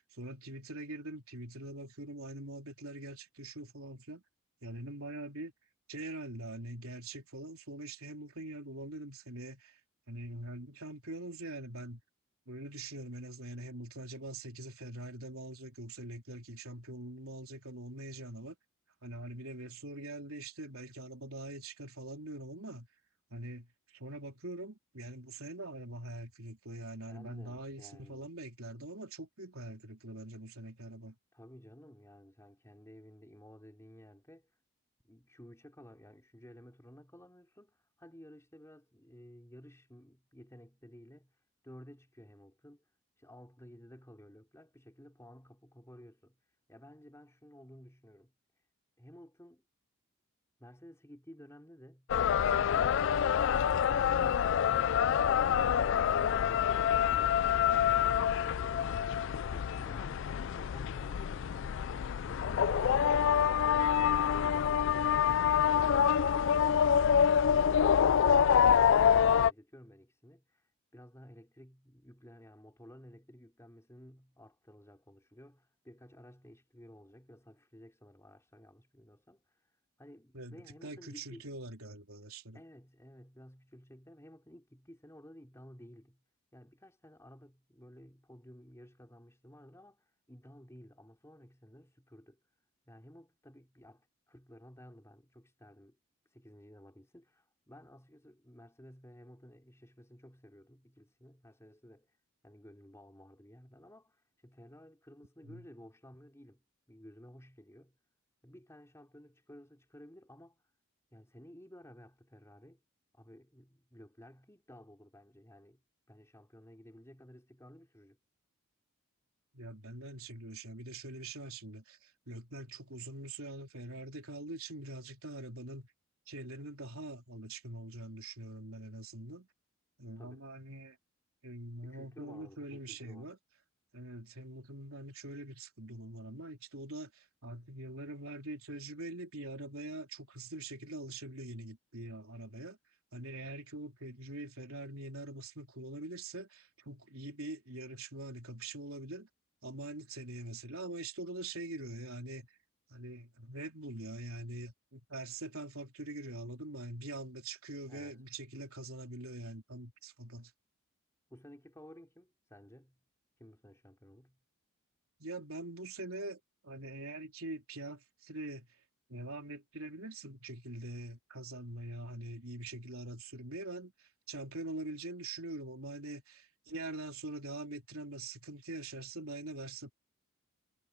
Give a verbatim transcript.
Sonra Twitter'a girdim. Twitter'da bakıyorum aynı muhabbetler gerçekleşiyor falan filan. Yani dedim bayağı bir şey herhalde hani gerçek falan. Sonra işte Hamilton geldi. Ulan dedim seneye hani herhalde şampiyonuz yani. Ben böyle düşünüyorum en azından. Yani Hamilton acaba sekizi Ferrari'de mi alacak yoksa Leclerc ilk şampiyonluğunu mu alacak? Hani onun heyecanı var. Hani hani bir de Vettel geldi işte belki araba daha iyi çıkar falan diyorum ama hani sonra bakıyorum yani bu sene de araba hayal kırıklığı yani hani Ben ben de daha iyisini yani falan beklerdim ama çok büyük hayal kırıklığı bence bu seneki araba. tabii canım, yani sen kendi evinde Imola dediğin yerde Q üçe kalan, yani üçüncü eleme turuna kalamıyorsun. Hadi yarışta biraz e, yarış yetenekleriyle dörde çıkıyor Hamilton. İşte altıda yedide kalıyor Leclerc. Bir şekilde puanı kapı koparıyorsun. Ya bence ben şunun olduğunu düşünüyorum. Hamilton Mercedes'e gittiği dönemde de benzetiyorum ben ikisini. Biraz daha elektrik yüklen yani motorların elektrik yüklenmesinin arttırılacağı konuşuluyor. Birkaç araç değişiklikleri olacak. Biraz hafifleyecek sanırım araçlar, yanlış bilmiyorsam. Hani Evet, bir ve tık daha Hamilton gitti. küçültüyorlar galiba araçları. Evet, evet, biraz küçülecekler. Hamilton ilk gittiği sene orada da iddialı değildi. Yani birkaç tane arada böyle podyum yarış kazanmışlığı vardır ama iddialı değildi. Ama sonraki seneleri süpürdü. Yani Hamilton tabii artık kırklarına dayandı. Ben çok isterdim sekizinciyi alabilsin. Ben açıkçası Mercedes ve Hamilton eşleşmesini çok seviyordum, ikilisini. Mercedes'e de yani gönül bağım vardı bir yerden ama şimdi Ferrari'nin kırmızısını Hı. görünce bir hoşlanmıyor değilim. Bir gözüme hoş geliyor. Bir tane şampiyonluk çıkarırsa çıkarabilir ama yani seni iyi bir araba yaptı Ferrari. Abi Leclerc de iddialı olur bence. Yani bence şampiyonluğa gidebilecek kadar istikrarlı bir sürücü. Ya ben de aynı şekilde düşünüyorum. Bir de şöyle bir şey var şimdi. Leclerc çok uzun bir süre yani Ferrari'de kaldığı için birazcık da arabanın şeylerine daha alışkın olacağını düşünüyorum ben en azından. Ee, Tabii. Ama hani e, Bir kültür var Hamilton'da da orada. şöyle Bir bir kültürü şey var. var. Evet, Hamilton'da hani şöyle bir sıkıntı durum var ama işte o da artık yılların verdiği tecrübeyle bir arabaya çok hızlı bir şekilde alışabiliyor yeni gittiği arabaya. Hani eğer ki o tecrübeyi Ferrari'nin yeni arabasını kullanabilirse çok iyi bir yarışma hani kapışma olabilir. Ama hani seneye mesela ama işte orada şey giriyor yani hani Red Bull ya yani Verstappen faktörü giriyor anladın mı? Yani bir anda çıkıyor Evet. ve bir şekilde kazanabiliyor yani tam psikopat. Bu seneki favorin kim sence? Kim bu sene şampiyon olur? Ya ben bu sene hani eğer ki Piastri devam ettirebilirse bu şekilde kazanmaya hani iyi bir şekilde araç sürmeye ben şampiyon olabileceğini düşünüyorum ama hani bir yerden sonra devam ettiremez sıkıntı yaşarsa ben yine Verstappen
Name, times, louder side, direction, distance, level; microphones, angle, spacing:
voice 1, 0.1-4.2 4.6-5.5 5.9-9.8 10.1-12.0 12.5-18.5 19.0-22.9 23.3-31.1 80.3-82.6 105.4-105.6 119.5-125.9 126.3-129.5 130.0-131.0 131.4-133.4 133.9-142.8 143.1-149.3 149.6-152.5 152.9-160.5 165.2-168.7 169.1-179.9, right 2 dB, 75° right, 3.4 m, -44 dB
voice 2, 27.1-28.3 31.3-34.6 35.0-48.7 49.0-49.6 50.6-52.1 53.6-81.5 82.5-86.2 86.5-92.4 92.9-96.0 96.2-102.2 102.4-107.9 108.4-110.7 111.1-112.8 113.1-115.8 116.1-118.2 130.2-130.4 131.8-133.3 157.9-158.2 161.3-163.0 163.4-164.4, equal, 15° left, 4.9 m, -55 dB
sound 1, 52.1-69.5, left 8 dB, 55° left, 0.3 m, -26 dB
head